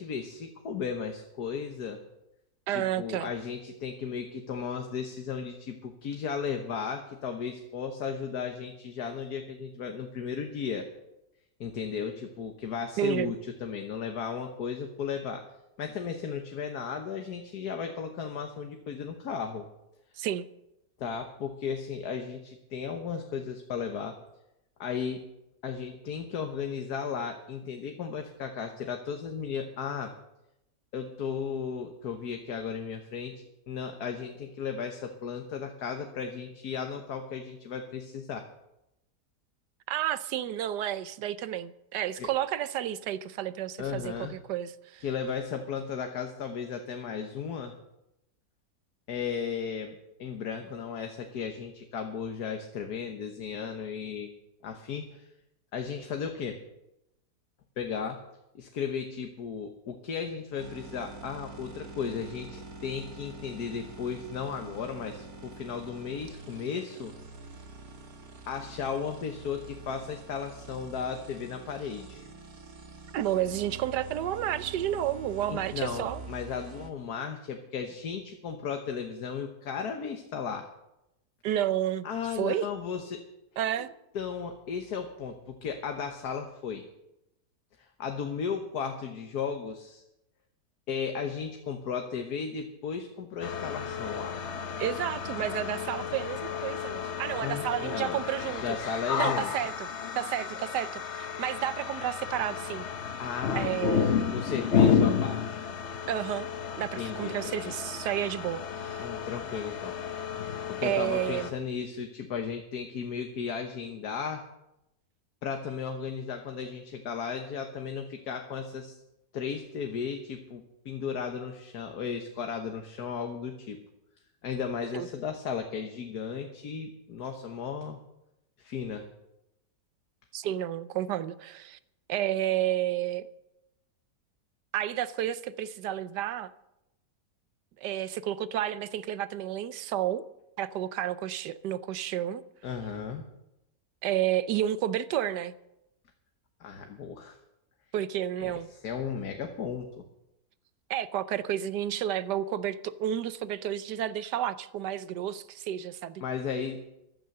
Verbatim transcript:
Vê, se couber mais coisa, Ah, tipo, a tá. gente tem que meio que tomar umas decisões de tipo, que já levar, que talvez possa ajudar a gente já no dia que a gente vai, no primeiro dia. Entendeu? Tipo, que vai ser Entendi. útil também, não levar uma coisa por levar. Mas também, se não tiver nada, a gente já vai colocando o máximo de coisa no carro, Sim. tá? Porque assim, a gente tem algumas coisas para levar, aí a gente tem que organizar lá, entender como vai ficar a casa, tirar todas as medidas. Ah, eu tô, que eu vi aqui agora em minha frente, não, a gente tem que levar essa planta da casa para a gente anotar o que a gente vai precisar. Ah, sim, não, é isso daí também. É, isso coloca nessa lista aí que eu falei pra você fazer qualquer Aham. coisa. Que levar essa planta da casa, talvez até mais uma. É, em branco, não essa que a gente acabou já escrevendo, desenhando e afim. A gente fazer o quê? Pegar, escrever tipo o que a gente vai precisar. Ah, outra coisa, a gente tem que entender depois, não agora, mas no final do mês, começo, achar uma pessoa que faça a instalação da T V na parede. Ah, bom, mas a gente contrata no Walmart de novo. O E- Walmart é Não, só. mas a do Walmart é porque a gente comprou a televisão e o cara veio instalar. Não Ah, foi? não, você. É. Então, esse é o ponto, porque a da sala foi. A do meu quarto de jogos, é, a gente comprou a T V e depois comprou a instalação lá. Exato, mas a da sala foi a mesma coisa. Ah, não, a da sala a gente já comprou Não, junto. da sala é Não, tá junto. certo, tá certo, tá certo. Mas dá pra comprar separado, sim. Ah, É, o serviço à parte. aham, dá pra comprar o Entendi. serviço. Isso aí é de boa. Hum, tranquilo, então. Porque eu tava É, pensando nisso, tipo, a gente tem que meio que agendar para também organizar quando a gente chegar lá, já também não ficar com essas três T V, tipo, pendurada no chão, eh, escorada no chão, algo do tipo. Ainda mais essa da sala, que é gigante, nossa, mó fina. sim, não, concordo. É, aí das coisas que precisa levar, é, você colocou toalha, mas tem que levar também lençol pra colocar no colchão, no colchão. Aham. É, e um cobertor, né? Ah, boa. Porque, meu, Esse é um mega ponto. é, qualquer coisa a gente leva o cobertor, um dos cobertores e já deixa lá, tipo, o mais grosso que seja, sabe? Mas aí.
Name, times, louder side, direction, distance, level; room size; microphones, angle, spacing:
voice 1, 0.0-2.0 2.7-10.9 11.6-15.5 15.8-19.7 21.0-24.2 24.8-25.2 25.6-30.1 30.9-38.5 42.2-42.3 43.8-44.3 45.0-47.8 49.1-54.3 54.6-55.3 55.7-56.6 57.8-58.2 58.5-67.1 68.5-72.3 75.5-80.7 82.0-83.2 83.8-83.9 84.1-86.9 87.8-90.0 90.9-94.5 97.4-98.2 98.6-99.5 103.2-104.0 104.3-105.6 107.0-107.7 109.0-110.0 110.7-114.4 115.4-119.0 119.3-123.8 124.4-128.0 128.6-129.1 142.6-143.2 146.6-147.4 148.4-150.0 156.2-156.8, left 6 dB, 70° left, 1.6 m, -35 dB
voice 2, 2.7-3.3 13.0-13.3 20.2-20.4 39.9-45.0 73.1-76.2 81.4-82.1 82.4-82.7 83.6-83.9 94.8-98.6 99.2-99.9 100.2-102.9 103.5-104.3 106.1-106.5 106.7-109.0 110.8-111.5 124.9-125.1 130.3-131.8 132.1-133.2 134.7-136.5 137.8-140.2 140.6-142.4 144.0-145.5 147.9-148.7 150.9-156.2, right 11 dB, 90° right, 1.3 m, -31 dB
sound 1, 60.6-76.9, right 4 dB, 60° right, 2.3 m, -46 dB
sound 2, 93.4-111.5, left 7 dB, 50° left, 0.9 m, -31 dB
14.5 x 12.0 x 6.7 m
omnidirectional pair, 1.7 m